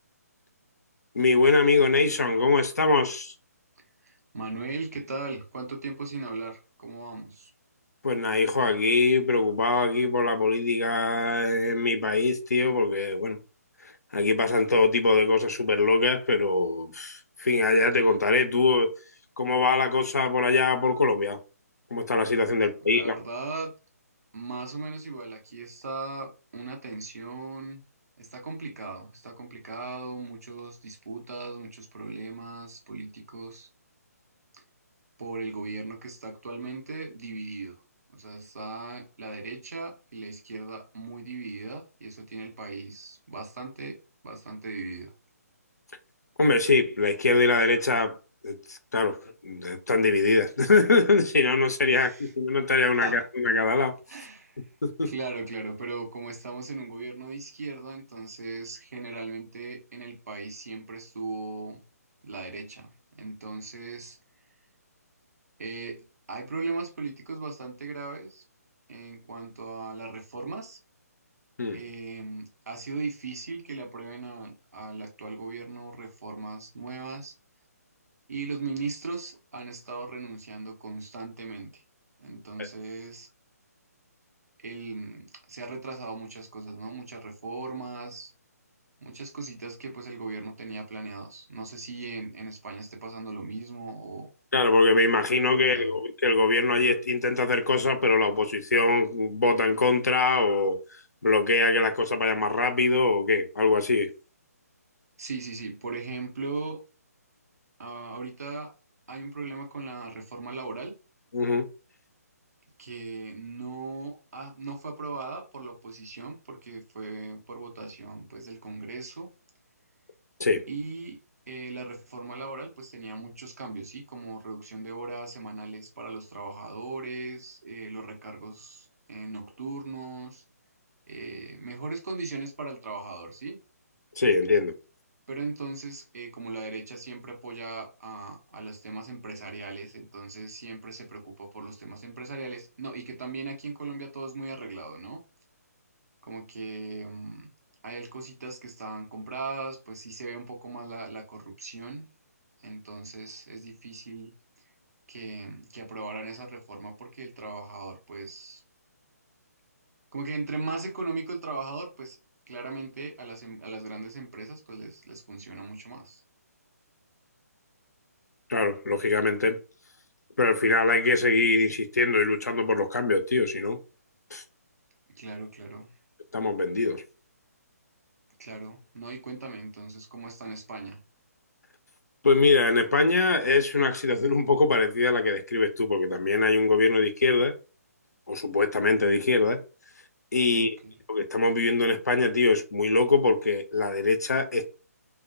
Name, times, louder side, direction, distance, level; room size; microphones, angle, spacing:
voice 1, 1.1-3.3 8.0-13.4 14.1-18.9 19.4-21.4 21.9-23.1 46.4-48.2 48.4-53.9 54.8-55.1 71.6-71.8 94.5-100.8 101.2-104.1 111.3-111.6 120.4-120.7 134.2-134.7 168.5-169.6 170.4-173.8 174.3-174.4 176.3-177.0 182.2-187.6 188.3-189.6 190.3-190.7 191.1-194.7, left 3 dB, 75° left, 0.5 m, -23 dB
voice 2, 4.0-7.5 22.8-23.7 24.3-27.8 28.2-33.7 34.5-34.6 35.2-37.8 38.1-45.1 51.9-52.3 52.9-53.3 54.1-54.6 55.0-61.8 62.2-64.2 65.6-68.4 68.9-70.8 71.7-77.3 78.3-81.8 82.2-83.3 84.6-88.3 89.0-94.3 95.5-96.0 105.2-106.8 107.8-108.7 109.1-111.0 112.8-119.3 120.7-121.2 121.5-130.4 131.1-133.6 135.3-145.2 146.2-147.5 147.8-152.1 152.6-154.3 155.1-158.6 160.1-162.2 162.5-166.2 175.1-175.9 178.4-181.0 190.5-191.0, right 3 dB, 65° right, 0.9 m, -38 dB
2.3 x 2.1 x 2.5 m
figure-of-eight pair, 140°, 9 cm